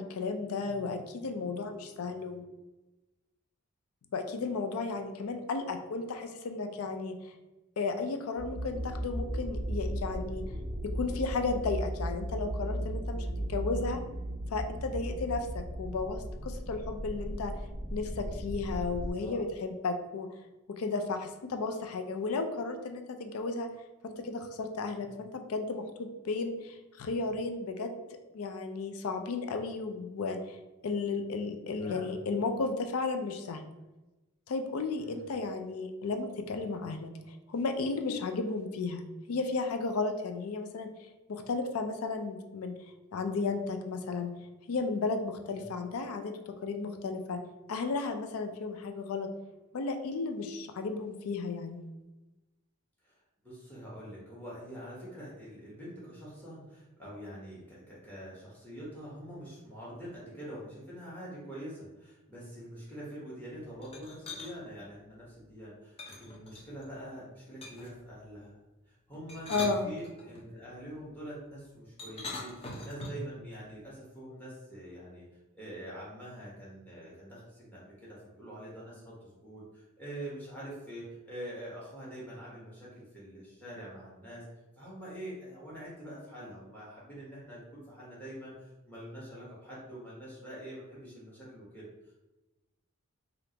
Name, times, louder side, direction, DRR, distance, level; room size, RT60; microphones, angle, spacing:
voice 1, 0.0-2.4 4.1-7.3 7.8-10.5 10.8-14.0 14.5-17.5 17.9-20.3 20.7-23.7 24.0-30.6 30.8-33.6 34.5-40.9 41.3-42.8 43.1-44.3 44.7-47.4 47.7-49.3 49.7-51.8 69.5-69.9, left 3 dB, 85° left, 6 dB, 0.4 m, -34 dB
sound 1, 8.4-19.1, right 1 dB, 15° right, 0.7 m, -36 dB
voice 2, 18.9-19.4 24.9-25.2 31.8-32.2 35.0-35.4 45.5-45.6 53.0-53.2 53.4-68.5 68.9-75.2 75.5-84.5 84.8-92.1, right 1 dB, 10° left, -7 dB, 1.0 m, -45 dB
sound 2, 63.8-64.5 66.0-66.9 67.6-68.0 69.1-70.5 72.0-73.3, left 2 dB, 25° left, 0.5 m, -42 dB
3.5 x 2.4 x 2.8 m, 1.1 s
head